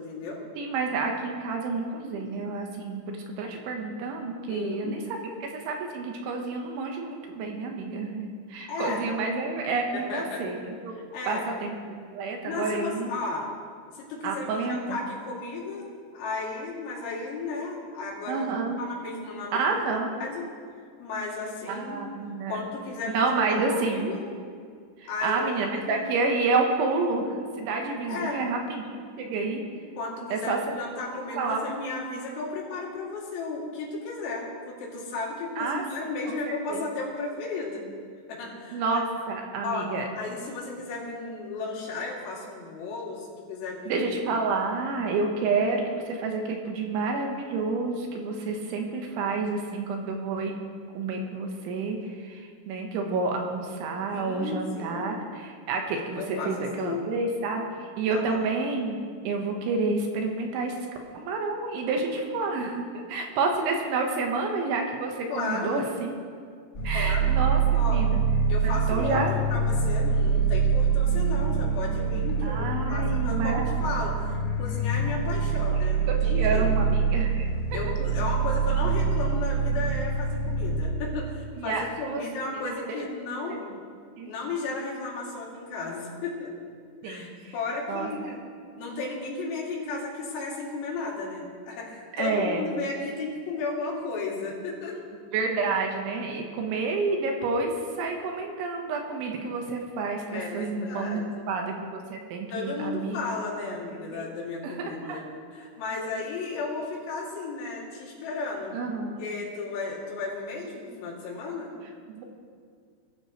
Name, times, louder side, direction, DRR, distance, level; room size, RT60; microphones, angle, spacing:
voice 1, 0.0-0.4 4.5-5.0 8.7-9.1 9.9-10.4 11.1-11.5 12.4-13.5 13.9-15.9 16.1-18.5 18.8-20.5 21.0-22.0 22.5-23.3 23.7-24.2 25.1-26.1 28.1-28.4 30.0-37.8 38.3-39.0 39.6-44.1 54.1-55.1 56.2-57.0 58.1-58.4 65.3-65.8 66.9-67.3 67.7-68.1 68.5-76.9 77.7-83.6 84.2-86.5 87.0-87.3 87.5-88.4 88.8-95.0 100.3-101.5 102.5-105.3 105.5-108.8 109.2-111.7, left 3 dB, 85° left, -4 dB, 5.3 m, -34 dB
voice 2, 0.6-10.6 10.8-10.9 11.3-11.8 12.1-13.1 14.2-15.0 18.3-18.8 19.5-20.1 21.7-22.6 23.1-24.1 25.0-29.6 30.3-30.6 31.4-31.6 35.6-35.8 36.3-36.8 38.7-40.0 43.9-50.6 50.9-60.8 61.1-66.1 66.8-68.2 68.6-69.3 72.4-73.9 76.1-77.9 81.6-82.2 82.6-82.7 83.5-83.8 84.2-84.3 87.0-87.5 87.9-88.4 92.2-92.7 95.3-97.7 98.0-103.2 103.7-104.3 104.6-105.2 108.7-109.2 112.1-112.2, right 3 dB, 75° right, 2 dB, 3.4 m, -29 dB
sound 1, 66.7-80.8, right 5 dB, 30° left, 2.4 m, -25 dB
21.5 x 12.5 x 3.2 m, 2.1 s
omnidirectional pair, 5.9 m